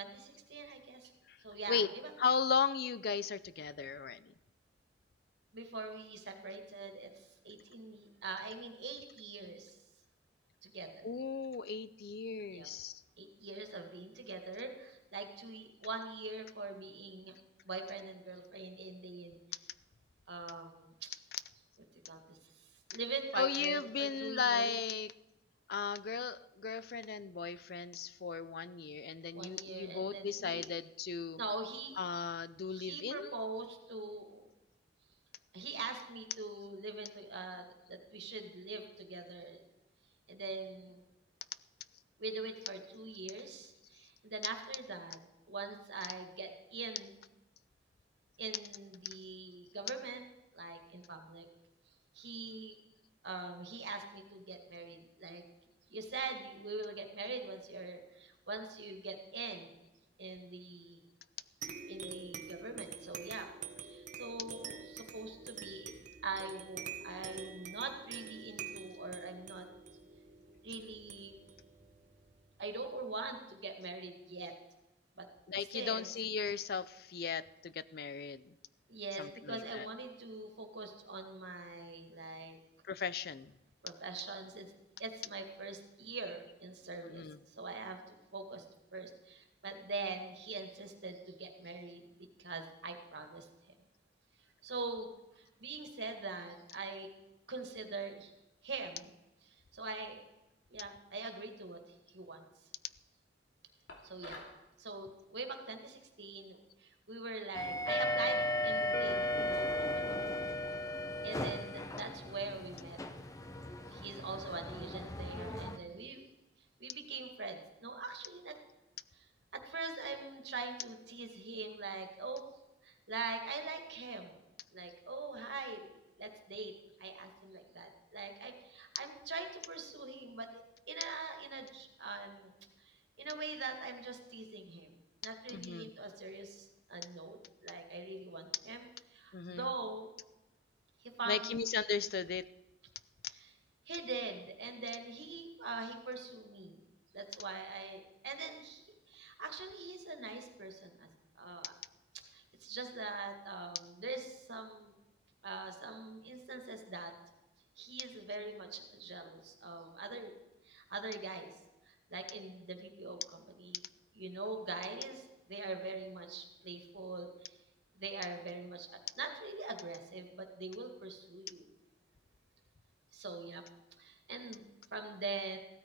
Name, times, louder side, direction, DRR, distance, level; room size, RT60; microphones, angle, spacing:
voice 1, 0.0-1.1 1.4-2.1 5.5-9.8 10.6-11.1 12.5-12.7 13.2-17.4 17.6-19.4 20.3-21.1 22.1-24.7 29.3-30.6 31.4-31.9 32.7-34.4 35.5-39.6 40.3-41.0 42.2-45.2 45.5-47.1 48.4-50.2 50.5-51.5 52.1-52.8 53.2-55.4 55.9-59.7 60.2-61.0 61.9-63.5 63.8-65.9 66.2-69.7 70.6-71.4 72.6-74.5 75.2-75.3 75.7-76.1 78.9-82.6 83.8-84.7 85.0-88.6 88.9-93.5 94.6-95.1 95.3-97.1 97.5-98.3 98.6-99.1 99.5-100.3 100.7-102.5 104.0-104.4 104.8-110.3 111.2-113.0 113.9-116.2 116.8-118.6 119.1-119.3 119.5-122.4 122.8-124.4 124.7-125.9 126.2-126.7 127.0-130.6 130.9-132.5 132.8-134.9 135.2-140.1 141.0-141.5 143.4-143.5 143.9-146.8 147.1-151.1 151.4-151.7 152.3-154.9 155.4-157.1 157.8-160.3 160.6-161.5 161.9-163.8 164.2-167.6 167.9-171.7 173.1-173.6 174.0-175.6, right 3 dB, 80° right, 5 dB, 2.0 m, -43 dB
voice 2, 2.2-4.3 11.0-13.0 23.3-25.1 25.7-31.4 32.0-33.3 75.5-78.5 79.2-79.9 82.9-83.5 87.0-87.4 135.5-135.9 139.3-139.7 141.3-142.4, left 6 dB, 60° left, 17 dB, 0.5 m, -36 dB
sound 1, 61.6-72.7, right 7 dB, 45° right, 1.2 m, -48 dB
Laying down a plate, 103.9-104.6, left 2 dB, 75° left, 2.7 m, -49 dB
sound 2, 107.5-115.8, left 1 dB, 20° left, 0.8 m, -36 dB
15.5 x 13.0 x 4.7 m, 0.96 s
head